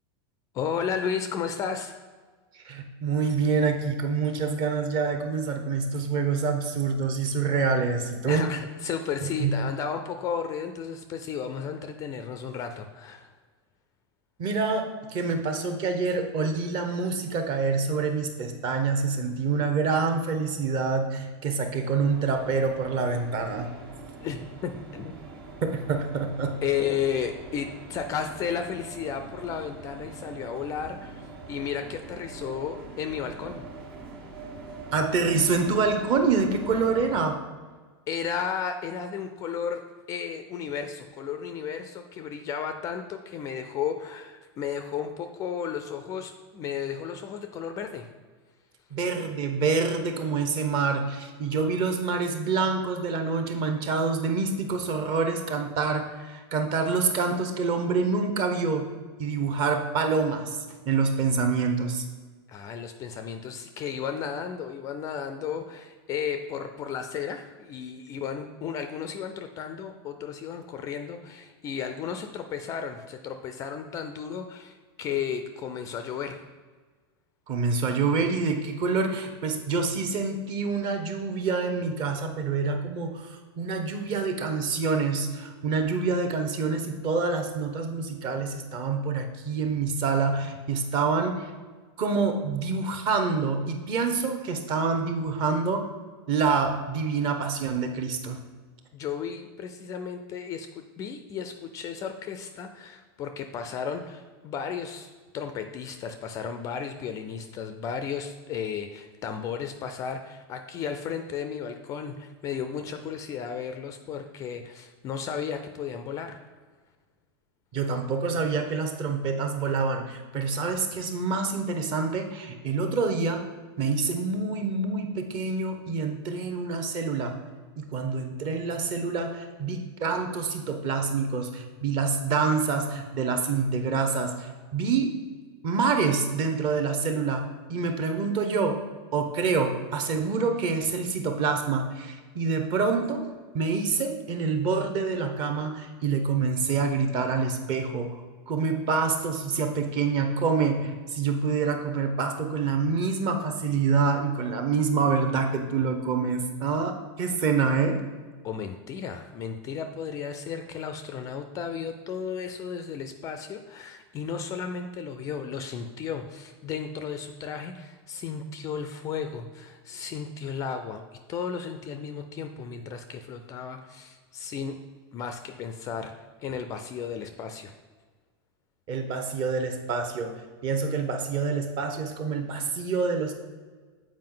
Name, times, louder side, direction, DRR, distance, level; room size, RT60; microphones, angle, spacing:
voice 1, 0.5-2.0 8.3-13.3 24.2-25.2 26.6-31.2 31.5-33.6 38.1-48.1 62.5-76.4 98.9-116.4 158.4-171.0 171.3-174.8 175.1-176.1 176.4-177.7, left 7 dB, 25° left, 7 dB, 0.3 m, -34 dB
voice 2, 2.5-8.5 9.4-9.5 14.4-23.7 25.6-26.5 34.9-37.4 48.9-58.9 59.2-60.6 60.9-62.1 77.5-91.5 92.0-95.8 96.3-98.4 117.7-123.4 123.8-127.4 127.8-135.1 135.6-137.4 137.7-138.8 139.1-143.2 143.5-148.2 148.5-158.0 178.9-180.3 180.6-183.3, right 4 dB, 35° right, 5 dB, 0.8 m, -26 dB
sound 1, 22.1-37.3, right 3 dB, 70° right, 1.6 m, -43 dB
7.5 x 4.6 x 3.8 m, 1.4 s
supercardioid pair, 155°, 14 cm